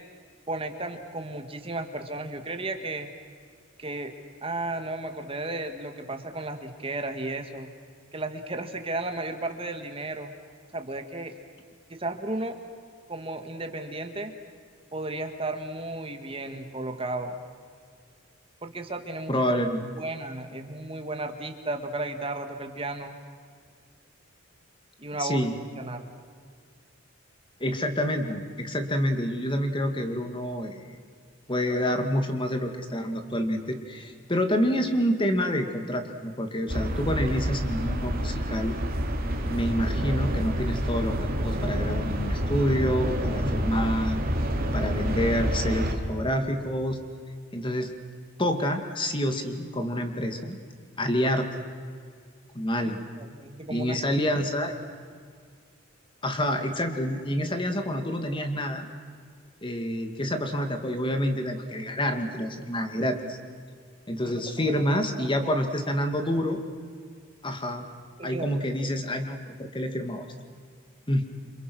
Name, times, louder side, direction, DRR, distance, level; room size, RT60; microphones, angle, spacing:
voice 1, 0.5-3.1 3.8-4.1 4.4-7.7 8.1-10.3 10.7-11.3 11.9-12.6 13.1-14.3 14.9-17.4 18.6-19.3 20.0-23.2 25.0-25.5 25.8-26.1 52.8-54.1 64.2-64.7 65.2-65.6 68.2-68.5, right 2 dB, 25° right, 6 dB, 2.0 m, -34 dB
voice 2, 19.3-19.8 25.2-25.6 27.6-31.0 31.5-38.8 39.5-44.2 44.7-47.0 47.5-47.9 48.4-50.6 51.0-51.5 52.5-53.0 53.7-54.8 56.2-58.9 59.6-63.4 64.1-66.6 67.4-67.9 68.2-70.2 71.1-71.2, equal, 25° left, 6 dB, 2.3 m, -28 dB
sound 1, 36.7-45.9, equal, 45° right, 3.0 m, -28 dB
28.5 x 26.5 x 6.3 m, 2.1 s
head